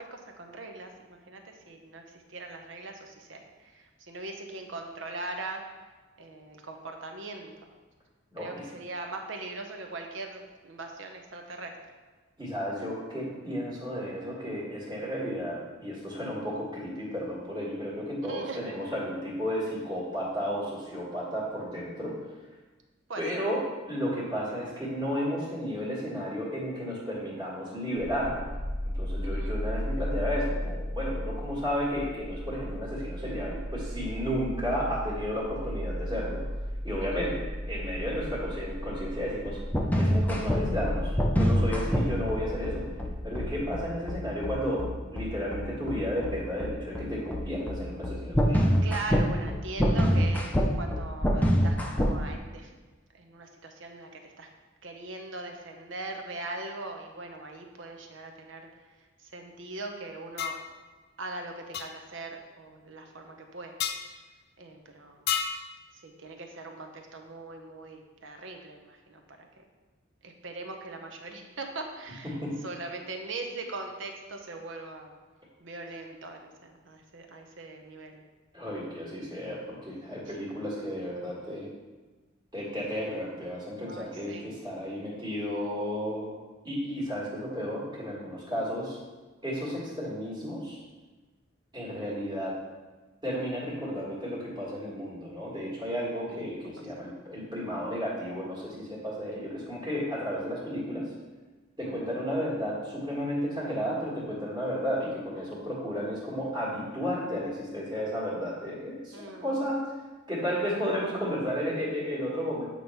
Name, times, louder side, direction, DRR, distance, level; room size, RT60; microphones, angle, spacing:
voice 1, 0.0-2.0 2.3-5.6 6.2-7.7 8.4-11.7 18.2-18.6 23.1-23.5 29.2-29.6 37.0-37.3 41.8-41.9 48.8-50.4 50.8-52.7 53.1-54.5 54.8-58.7 59.2-60.6 61.2-63.8 64.6-65.2 66.0-69.5 70.2-75.1 75.6-78.2 80.3-80.4 83.8-84.5 88.5-88.7 96.3-96.6 101.8-102.0 109.1-109.5, right 2 dB, 65° right, 4 dB, 0.9 m, -41 dB
voice 2, 8.3-8.6 12.4-22.1 23.2-23.6 23.9-28.4 28.9-36.4 36.8-39.6 40.0-42.8 43.2-48.7 72.4-72.5 78.5-81.7 82.5-86.4 86.6-89.0 89.4-90.8 91.7-92.6 93.2-101.0 101.8-109.8 110.3-112.6, equal, 20° right, -7 dB, 1.7 m, -33 dB
Staffelzelt Erdbeben, 28.0-43.6, equal, 40° right, 0.9 m, -35 dB
sound 1, 39.4-52.2, equal, 10° left, 0.6 m, -25 dB
sound 2, 60.4-60.6 61.7-61.9 63.8-64.0 65.3-65.6, left 8 dB, 50° left, 0.4 m, -30 dB
8.3 x 3.0 x 5.6 m, 1.3 s
head